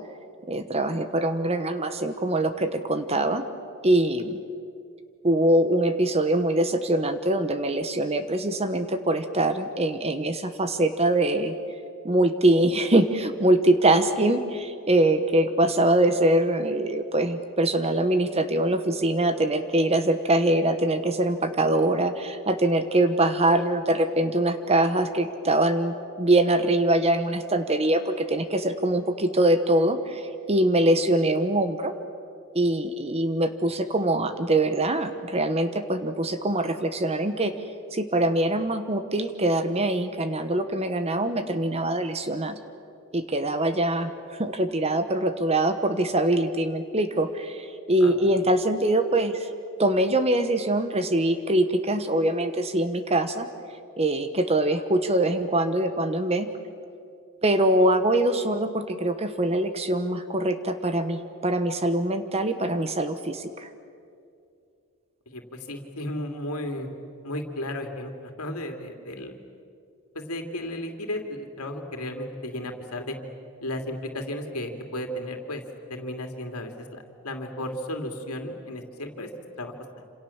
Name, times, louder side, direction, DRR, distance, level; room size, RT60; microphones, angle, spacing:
voice 1, 0.5-3.4 3.8-4.4 5.2-11.6 12.0-31.9 32.5-37.5 37.9-42.5 43.1-44.1 44.4-49.5 49.8-53.5 54.0-56.5 57.4-63.7, right 1 dB, 30° right, 9 dB, 1.1 m, -23 dB
voice 2, 65.3-66.9 67.2-69.4 70.1-73.2 73.6-75.6 75.9-79.3 79.6-79.7, left 1 dB, 80° left, 4 dB, 2.8 m, -34 dB
28.0 x 27.5 x 7.3 m, 2.5 s
head